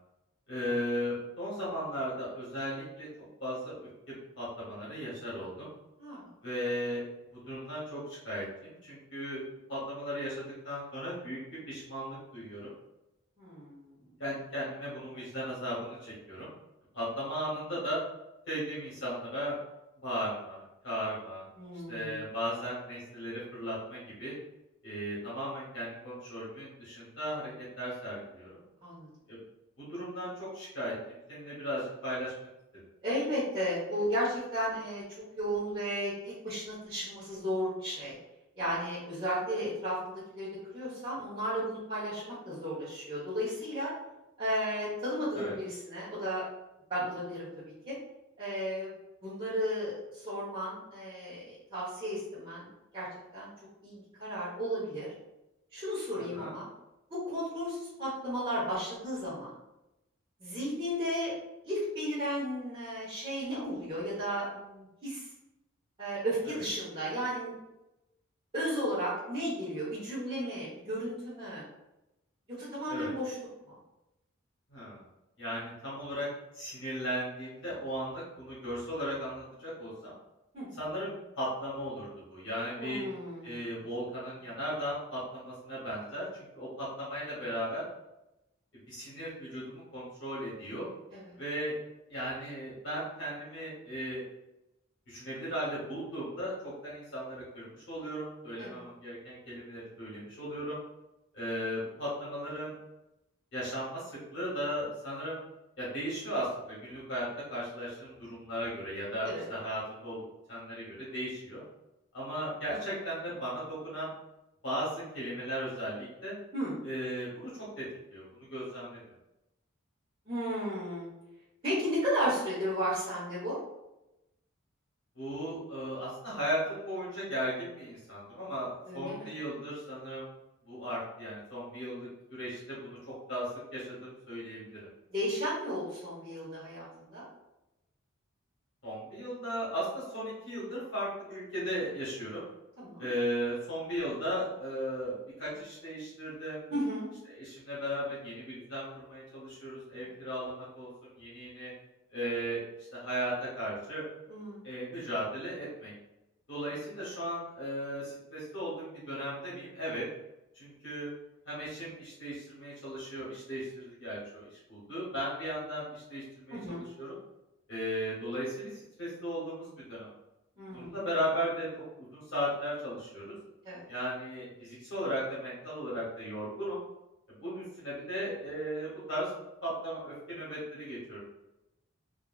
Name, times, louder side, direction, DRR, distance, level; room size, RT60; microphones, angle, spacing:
voice 1, 0.5-3.1 3.4-5.7 6.4-7.0 7.3-9.4 9.7-11.4 11.7-12.7 14.2-16.0 16.3-16.5 16.9-18.0 18.5-19.6 20.0-21.4 21.9-24.3 24.8-27.5 27.8-28.6 29.3-29.4 29.8-30.9 31.3-32.3 45.3-45.5 56.2-56.5 66.5-66.6 72.9-73.1 74.7-75.0 75.4-76.3 76.5-80.1 80.8-83.0 83.4-87.8 88.9-90.9 91.4-91.7 92.1-94.2 95.1-100.8 101.3-102.7 103.5-104.0 104.3-105.4 105.8-110.2 110.5-111.6 112.1-114.1 114.6-116.3 116.8-117.5 117.8-118.2 118.5-119.0 125.1-130.3 130.7-133.0 133.3-134.9 138.8-142.4 143.0-146.6 147.3-151.7 152.1-152.6 152.9-154.0 154.6-155.9 156.5-160.0 160.5-161.1 161.5-167.1 167.7-168.7 169.0-170.1 170.7-171.7 172.0-173.3 173.9-176.8 177.3-179.3 179.6-181.2, equal, 60° left, -8 dB, 1.0 m, -36 dB
voice 2, 6.0-6.3 13.4-13.9 21.6-22.2 28.8-29.1 33.0-38.1 38.6-43.9 44.4-46.4 46.9-48.0 48.4-48.9 49.2-52.7 52.9-53.1 53.3-53.5 53.8-55.1 55.7-56.7 57.1-59.5 60.4-61.3 61.6-65.3 66.0-67.5 68.5-71.6 72.5-73.4 80.5-80.7 82.8-83.8 91.1-91.2 98.6-98.8 109.2-109.4 116.5-116.8 120.3-121.1 121.6-123.6 128.9-129.3 135.1-137.3 142.8-143.1 146.7-147.1 150.0-150.1 154.3-154.6 166.5-166.8 170.6-170.9 173.6-173.8, equal, 25° right, -12 dB, 1.0 m, -34 dB
2.7 x 2.5 x 2.3 m, 0.92 s
head